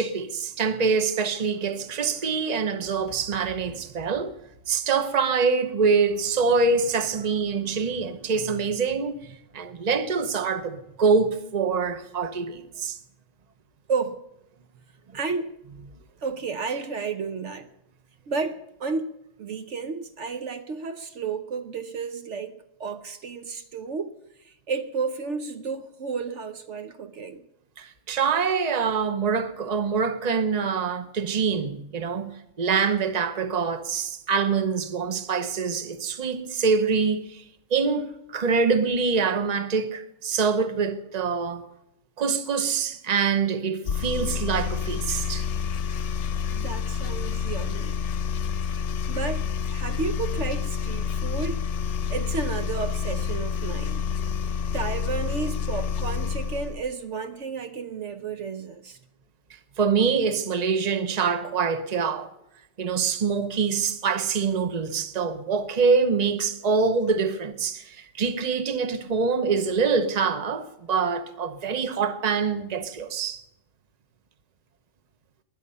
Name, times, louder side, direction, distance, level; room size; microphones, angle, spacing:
voice 1, 0.0-4.3 4.7-13.0 27.8-37.4 37.7-41.6 42.2-45.5 59.8-62.3 62.8-73.4, right 5 dB, 35° right, 1.0 m, -25 dB
voice 2, 13.9-14.2 15.1-15.6 16.2-17.7 18.3-19.1 19.4-24.2 24.4-27.4 46.5-48.0 49.1-51.6 52.1-54.1 54.7-59.0, right 5 dB, 65° right, 1.1 m, -32 dB
sound 1, 43.8-56.8, left 7 dB, 65° left, 1.0 m, -28 dB
21.0 x 10.0 x 5.5 m
omnidirectional pair, 1.4 m